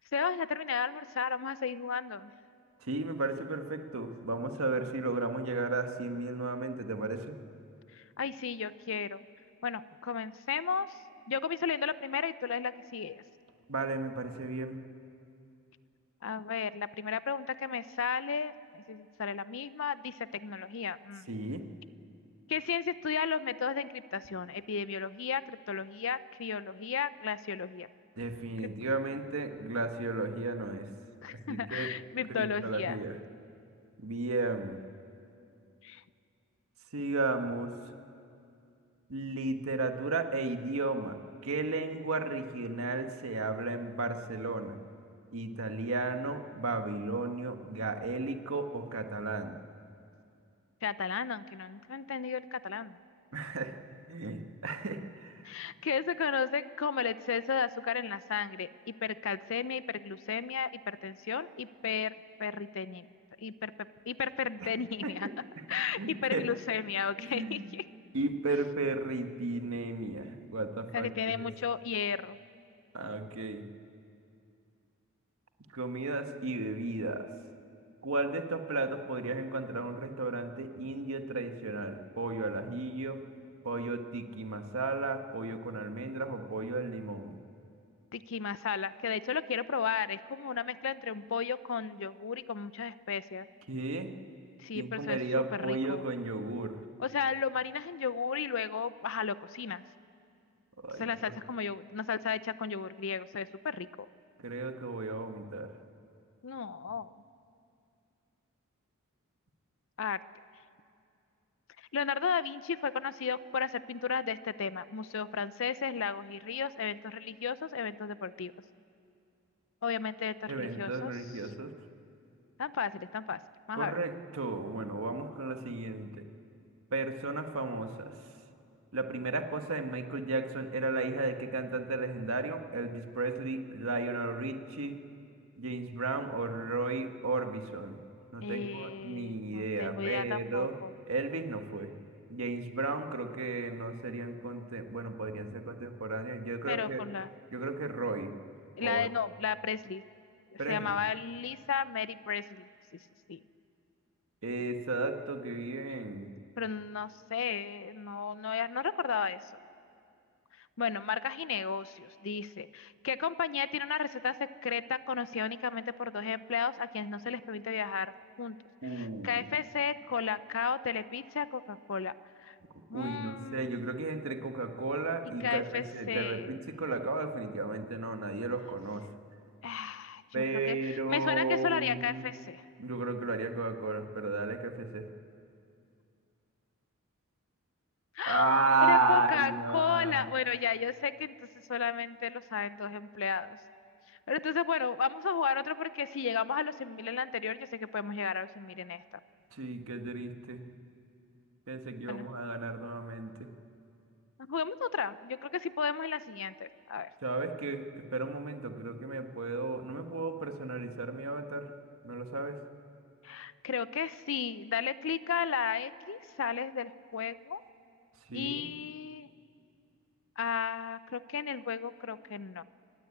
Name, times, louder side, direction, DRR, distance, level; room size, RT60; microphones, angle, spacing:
voice 1, 0.1-2.3 7.9-9.2 9.6-11.0 11.3-13.2 16.2-21.3 22.5-27.9 28.6-28.7 31.2-33.0 35.8-36.0 50.8-53.0 55.4-62.1 62.4-63.1 63.4-63.7 64.1-65.3 65.7-67.8 70.9-72.4 88.1-93.5 94.6-96.0 97.0-99.8 101.0-104.1 106.4-107.1 110.0-110.2 111.8-118.5 119.8-121.1 122.6-123.4 123.7-123.9 138.4-140.9 146.7-147.3 148.8-150.0 150.5-152.7 153.3-153.4 156.6-159.4 160.6-168.1 168.4-168.6 168.8-172.1 172.4-172.5 172.9-173.8 175.4-176.5 179.6-182.6 188.2-191.3 191.7-193.6 194.3-199.0 202.1-202.3 204.5-207.1 213.2-217.6 218.3-219.3 220.4-222.6, left 6 dB, 65° left, 16 dB, 0.6 m, -33 dB
voice 2, 2.8-7.4 13.7-14.8 21.3-21.6 28.2-30.9 31.3-31.9 32.3-33.2 34.0-34.8 36.9-37.7 39.1-44.8 45.3-49.6 53.3-55.5 64.6-64.7 65.0-65.3 66.0-66.4 67.2-67.7 68.1-71.5 72.9-73.7 75.7-77.3 78.0-83.2 83.6-87.4 93.7-94.1 94.7-96.8 100.8-101.3 104.4-105.7 120.5-121.7 123.7-126.3 126.9-128.1 128.9-134.9 135.6-138.0 138.3-140.8 141.1-141.9 142.3-147.0 147.5-148.3 148.8-149.1 150.6-151.0 154.4-156.3 168.8-169.3 172.9-179.0 180.3-182.2 182.8-185.1 188.3-190.2 199.5-200.6 201.7-203.5 207.2-211.7 212.0-212.6 218.3-218.7, right 3 dB, 80° right, 7 dB, 1.4 m, -34 dB
24.0 x 19.5 x 8.5 m, 2.5 s
head